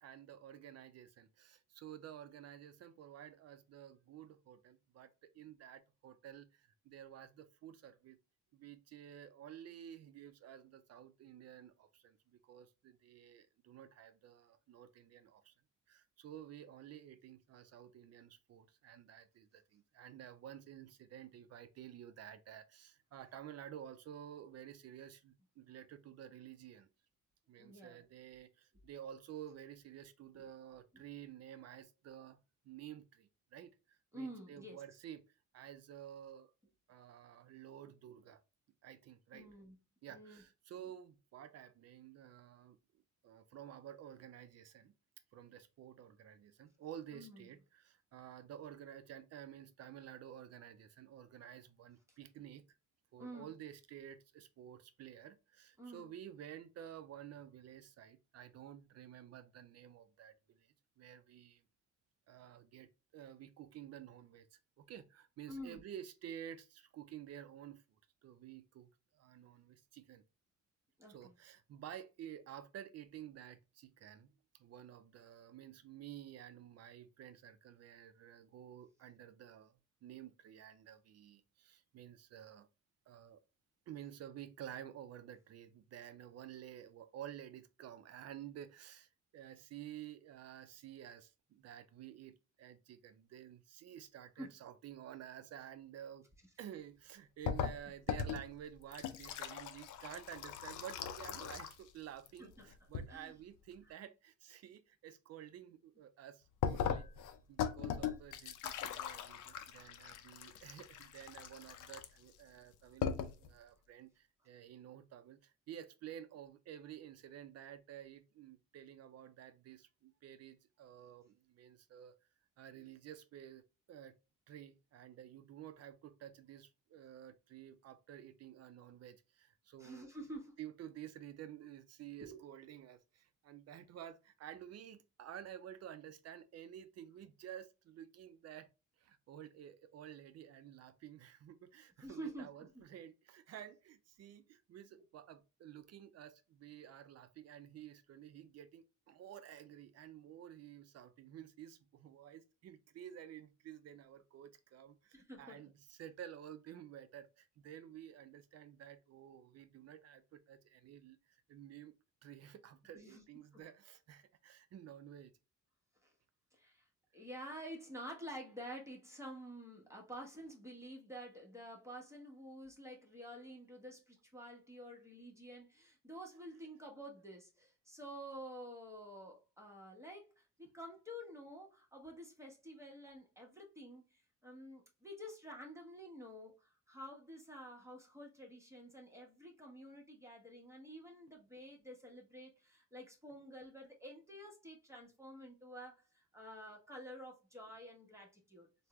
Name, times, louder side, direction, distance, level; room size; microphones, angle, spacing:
voice 1, 0.0-8.2 8.5-15.5 15.9-26.9 27.5-32.4 32.6-35.3 35.5-36.5 36.9-38.4 38.8-39.5 40.0-42.8 43.2-44.9 45.3-52.6 53.1-61.6 62.3-67.8 68.2-70.2 71.1-82.7 83.1-83.4 83.9-96.3 96.6-107.1 107.5-113.1 113.4-122.1 122.6-123.6 123.9-124.2 124.5-130.1 130.6-138.7 139.0-161.9 162.2-165.3, right 10 dB, 55° right, 0.5 m, -52 dB
voice 2, 27.6-28.0 30.3-31.0 34.1-34.8 39.3-39.8 40.1-40.4 40.8-40.9 47.1-47.5 52.1-52.2 53.2-53.5 55.8-56.1 65.5-65.8 71.0-71.4 94.4-94.5 102.4-102.7 103.1-103.3 129.8-130.5 132.2-132.4 142.0-142.8 155.1-155.6 162.9-163.2 163.5-163.6 166.0-166.1 166.5-166.9 167.1-198.7, equal, 10° right, 1.0 m, -50 dB
sound 1, 97.4-101.9 102.2-103.1 106.6-112.3 112.7-112.8 113.0-113.5, left 8 dB, 85° left, 0.5 m, -40 dB
3.4 x 2.2 x 2.9 m
cardioid pair, 90°, 30 cm